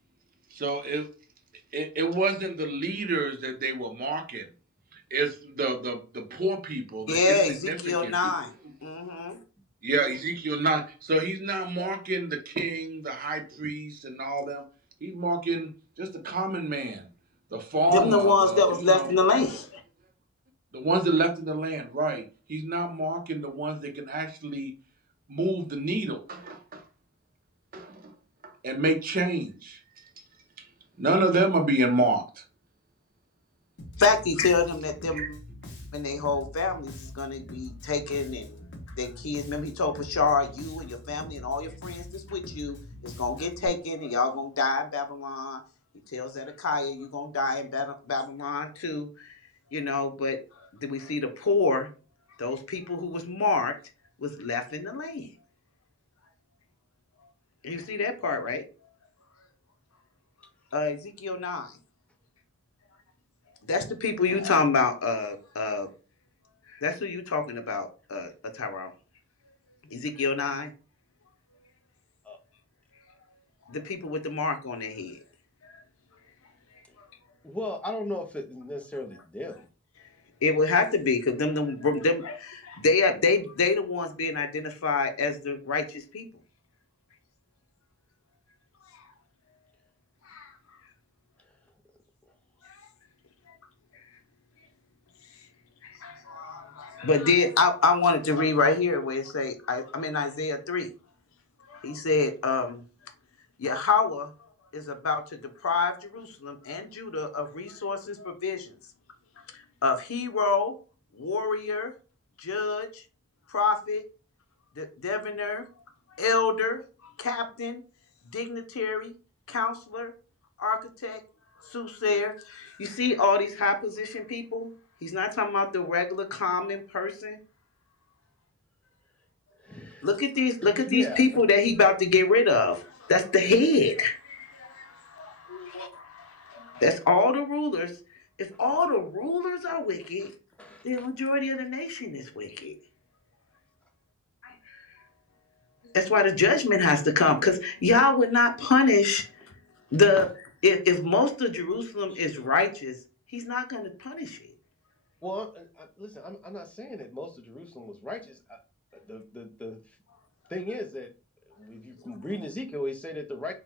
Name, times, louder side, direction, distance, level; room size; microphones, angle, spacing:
voice 1, 0.5-1.1 1.7-4.5 5.1-7.4 7.7-7.8 8.0-8.1 9.0-9.1 9.8-14.6 15.0-15.7 16.0-17.0 17.5-19.4 20.7-22.2 22.5-24.7 25.3-26.8 27.7-28.1 28.4-29.8 31.0-32.4 35.1-35.3, right 2 dB, 45° right, 0.7 m, -28 dB
voice 2, 7.1-8.5 8.8-9.4 17.9-19.8 34.0-35.4 35.9-38.6 39.0-42.8 43.0-45.6 46.1-49.3 49.7-50.4 50.7-51.9 52.4-53.7 54.2-55.3 57.6-58.6 60.7-61.7 63.6-65.9 66.8-68.9 69.9-70.7 73.7-75.2 80.4-86.3 90.3-90.5 92.6-92.7 95.8-100.9 101.7-102.8 103.6-104.3 104.7-108.7 109.8-110.7 111.1-111.9 112.4-112.9 113.5-114.0 114.8-115.7 116.2-116.8 117.2-117.8 118.3-119.1 119.5-120.1 120.6-121.2 121.7-124.7 125.0-127.4 130.0-137.9 138.4-140.3 140.8-142.7 144.4-144.8 145.9-149.2 149.9-150.3 150.6-153.0 153.3-154.4, left 4 dB, 85° left, 0.7 m, -26 dB
Bass guitar, 33.8-43.7, left 1 dB, 60° left, 0.9 m, -44 dB
voice 3, 77.4-79.7 129.6-130.1 130.7-131.4 140.2-140.3 140.6-141.1 150.2-150.3 152.1-152.2 155.2-158.6 159.1-160.0 160.5-161.1 161.6-163.5, left 1 dB, 5° left, 0.5 m, -37 dB
3.8 x 2.2 x 4.4 m
head